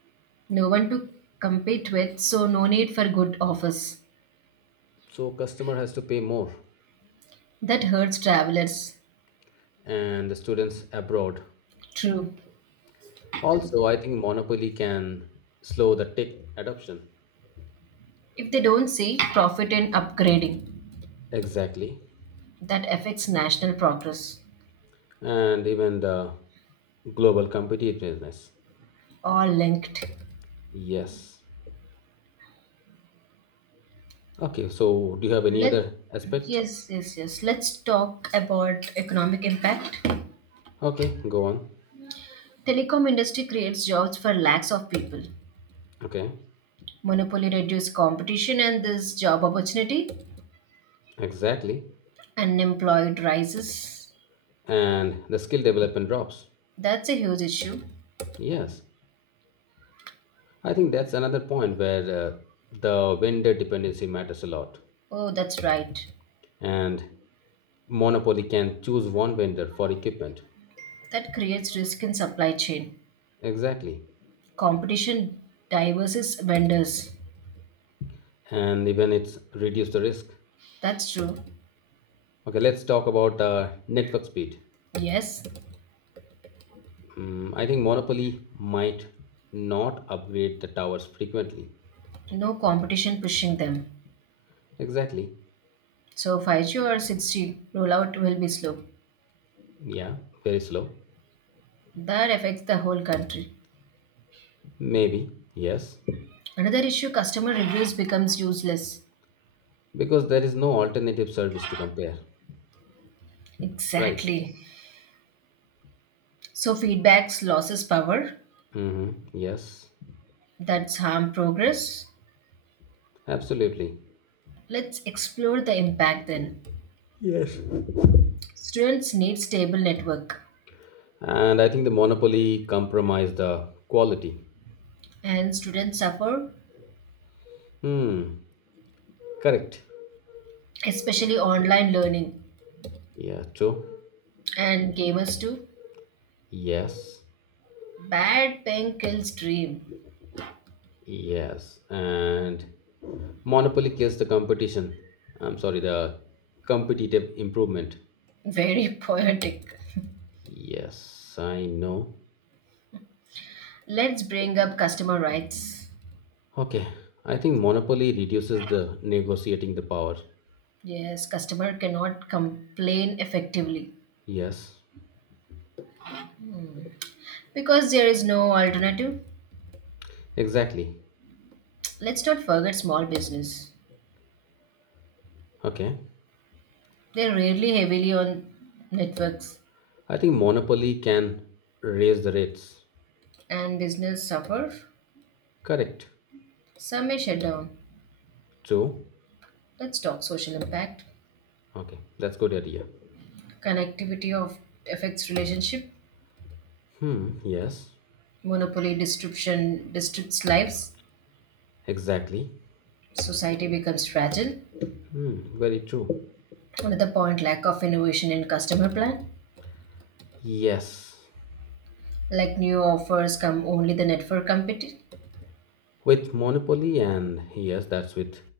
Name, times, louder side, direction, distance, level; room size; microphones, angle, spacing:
voice 1, 0.5-1.0 1.4-3.9 7.6-8.9 11.9-12.3 13.3-13.4 18.4-21.4 22.6-24.4 29.2-30.1 35.5-35.8 36.3-40.2 42.0-45.3 47.0-50.1 52.4-54.1 56.8-57.8 65.1-66.1 70.8-72.9 74.6-75.3 75.7-77.1 80.6-81.4 84.9-85.5 92.3-93.8 96.2-98.8 102.0-103.5 104.3-104.4 106.6-109.0 111.5-111.9 113.6-115.0 116.5-118.3 120.6-122.1 124.7-126.5 128.6-130.4 135.2-136.5 140.7-142.3 142.8-142.9 144.5-145.6 148.0-149.8 150.3-150.5 158.4-160.0 162.9-163.0 163.3-165.9 168.6-168.7 170.8-173.9 176.0-179.2 181.8-183.7 187.1-188.4 188.9-189.5 193.5-194.8 196.3-196.4 196.8-197.7 199.8-200.9 203.2-203.3 203.6-204.5 204.9-205.8 208.4-210.9 213.1-214.6 216.7-219.3 222.3-225.0, right 9 dB, 85° right, 1.4 m, -25 dB
voice 2, 5.1-6.6 9.9-11.4 13.4-15.2 15.6-16.3 16.6-17.0 21.3-22.0 25.2-26.3 27.0-28.5 30.7-31.4 34.4-35.9 36.1-36.4 40.8-41.6 46.0-46.3 51.2-51.8 54.7-56.4 58.4-58.8 60.6-62.3 62.7-64.7 66.6-67.1 67.9-70.3 73.4-74.0 78.5-80.2 82.5-84.5 87.2-89.1 89.5-91.7 94.8-95.3 99.8-100.2 100.4-100.9 104.8-105.3 105.6-106.2 109.9-112.2 114.0-114.1 118.7-119.9 123.3-123.9 127.2-128.3 131.2-133.6 133.9-134.3 137.5-137.6 137.8-138.3 139.2-140.1 140.3-140.6 140.9-141.1 143.2-144.0 146.5-147.2 147.8-147.9 149.9-150.0 151.1-152.7 153.0-154.9 155.4-156.1 156.7-157.9 160.6-162.1 166.5-170.2 174.3-174.8 180.1-180.9 185.6-186.0 190.1-191.3 191.8-192.8 195.6-195.9 198.6-198.9 201.7-202.9 207.0-207.9 211.9-212.5 214.8-216.2 220.4-221.2 226.1-228.4, left 9 dB, 75° left, 1.1 m, -25 dB
9.0 x 8.2 x 3.1 m
hypercardioid pair, 130°, 39 cm